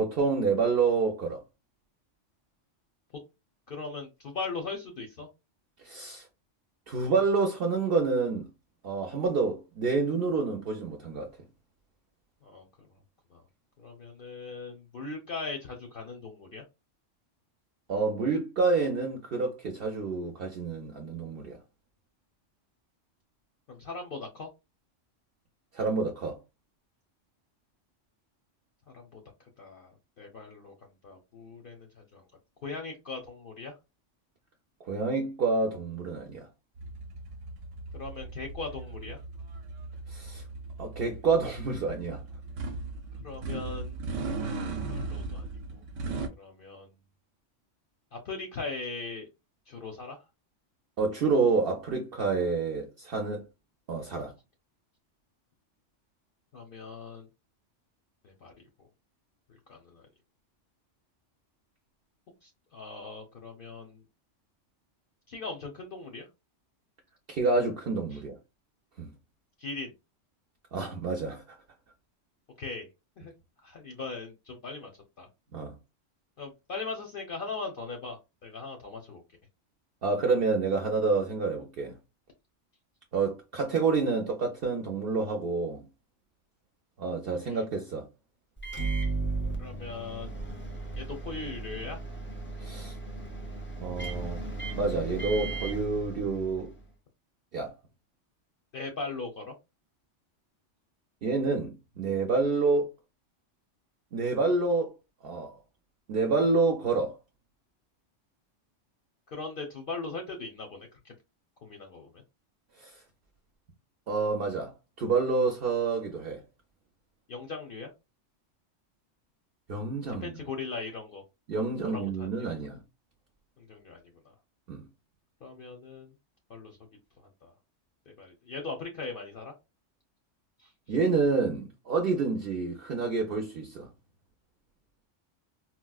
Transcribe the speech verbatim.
보통 네 발로 걸어. 보, 그러면 두 발로 설 수도 있어? 두 발로 서는 거는 어, 한 번도 내 눈으로는 보지는 못한 것 같아. 어, 그렇구나. 그러면은 물가에 자주 가는 동물이야? 어, 물가에는 그렇게 자주 가지는 않는 동물이야. 그럼 사람보다 커? 사람보다 커. 사람보다 크다. 네 발로 간다. 물에는 자주 안 간다. 고양이과 동물이야? 고양이과 동물은 아니야. 그러면 개과 동물이야? 어, 개과 동물도 아니야. 그러면 별로도 아니고. 그러면 아프리카에 주로 살아? 어, 주로 아프리카에 사는, 어, 살아. 그러면 네 발이고 물가는 아니고. 혹시 어 그러면 키가 엄청 큰 동물이야? 키가 아주 큰 동물이야. 음. 기린. 아, 맞아. 오케이. 이번엔 좀 빨리 맞췄다. 어. 어, 빨리 맞췄으니까 하나만 더 내봐. 내가 하나 더 맞춰볼게. 아, 그러면 내가 하나 더 생각해 볼게. 어, 카테고리는 똑같은 동물로 하고, 어, 자, 생각했어. 그러면 얘도 포유류야? 어, 맞아. 얘도 포유류야. 네 발로 걸어? 얘는 네 발로, 네 발로, 어, 네 발로 걸어. 그런데 두 발로 설 때도 있나 보네. 그렇게 고민한 거 보면. 어, 맞아. 두 발로 서기도 해. 영장류야? 영장, 침팬지, 고릴라 이런 거. 영장류는 아니야. 영장류 아니구나. 음. 그러면은 두 발로 서기도 한다. 네 발. 얘도 아프리카에 많이 살아? 얘는 어디든지 흔하게 볼 수 있어.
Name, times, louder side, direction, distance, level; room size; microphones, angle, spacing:
voice 1, 0.0-1.4 5.8-6.3 6.9-8.5 8.8-11.3 17.9-21.6 25.7-26.4 34.8-36.5 40.1-40.4 40.8-42.2 44.3-44.4 51.0-53.4 53.9-54.3 67.3-68.4 69.0-69.1 70.7-71.6 75.5-75.7 80.0-82.0 83.1-85.8 87.0-88.1 92.6-93.0 93.8-94.4 94.7-96.7 97.5-97.7 101.2-102.9 104.1-104.9 105.2-105.5 106.1-107.2 112.8-113.0 114.1-114.7 115.0-116.4 119.7-120.4 121.5-122.8 124.7-124.8 130.9-133.9, right 4 dB, 60° right, 0.7 m, -28 dB
voice 2, 3.7-5.3 12.4-12.7 13.3-13.4 13.8-16.6 23.7-24.5 28.9-29.2 29.6-30.7 31.0-32.3 32.6-33.8 37.9-39.2 43.2-44.0 44.9-45.5 46.4-46.9 48.1-49.3 49.7-50.2 56.5-57.3 58.2-58.5 59.7-60.0 62.4-64.0 65.3-66.3 69.6-69.9 72.6-72.9 73.2-73.3 73.6-74.9 75.2-75.3 76.4-79.2 87.5-87.6 89.6-90.3 91.0-92.0 98.7-99.5 109.3-111.1 111.6-112.2 117.3-117.9 120.1-121.2 121.9-122.3 123.6-124.0 125.4-126.1 126.5-126.8 127.4-127.5 128.2-129.5 130.6-130.7, left 4 dB, 55° left, 0.7 m, -39 dB
sound 1, 36.8-46.3, right 3 dB, 85° right, 1.0 m, -37 dB
Microwave oven, 88.6-96.7, right 3 dB, 15° left, 0.5 m, -35 dB
4.2 x 2.1 x 2.3 m
omnidirectional pair, 1.3 m